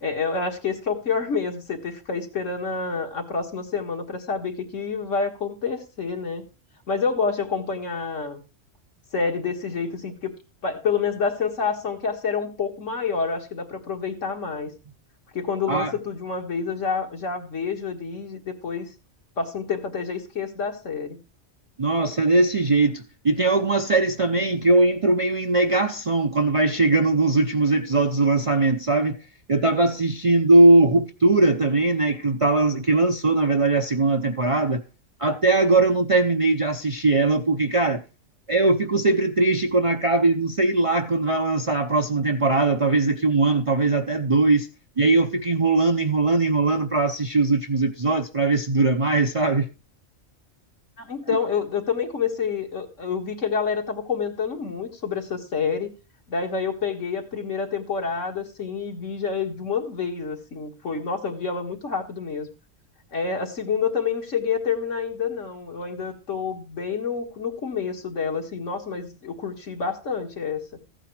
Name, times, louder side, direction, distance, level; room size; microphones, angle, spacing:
voice 1, 0.0-6.4 6.9-8.4 9.1-10.3 10.6-14.7 15.3-18.9 19.4-21.2 51.0-55.9 56.3-62.5 63.1-70.7, left 5 dB, 75° left, 2.1 m, -28 dB
voice 2, 21.8-29.2 29.5-34.8 35.2-38.0 38.5-44.7 45.0-49.7, right 2 dB, 40° right, 0.5 m, -20 dB
14.5 x 8.9 x 3.2 m
omnidirectional pair, 1.3 m